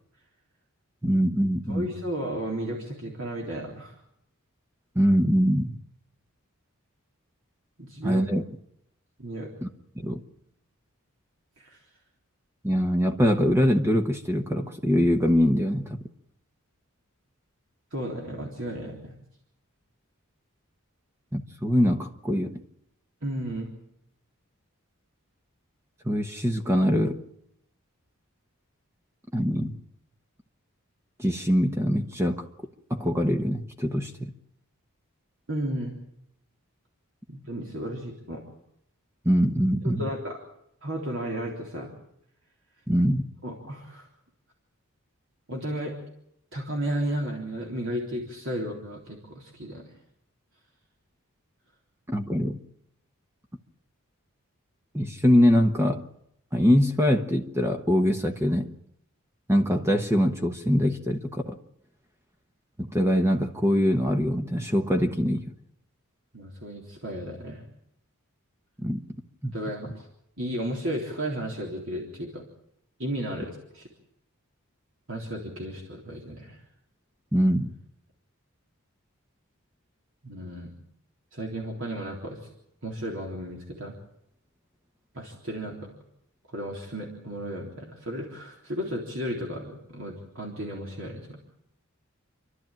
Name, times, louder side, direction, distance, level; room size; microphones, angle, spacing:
voice 1, 1.0-1.9 4.9-5.8 8.0-8.4 9.6-9.7 10.0-10.2 12.6-16.0 21.3-22.6 26.0-27.2 29.3-29.8 31.2-32.4 32.9-34.3 39.2-40.1 42.9-43.3 52.1-52.6 54.9-56.0 56.5-58.7 59.5-61.6 62.8-65.4 68.8-69.0 69.4-69.5 77.3-77.7, equal, 10° right, 1.1 m, -23 dB
voice 2, 1.7-4.0 7.8-8.2 9.2-9.5 11.6-11.8 17.9-19.1 23.2-23.7 35.5-36.0 37.3-38.4 40.0-40.4 40.8-41.9 43.4-44.1 45.5-45.9 46.5-49.8 66.3-67.6 69.5-70.1 70.4-72.5 73.0-73.9 75.1-76.6 80.2-80.7 81.3-82.4 82.8-83.9 85.1-85.9 86.5-91.4, right 1 dB, 60° right, 3.7 m, -34 dB
29.5 x 12.5 x 9.0 m
head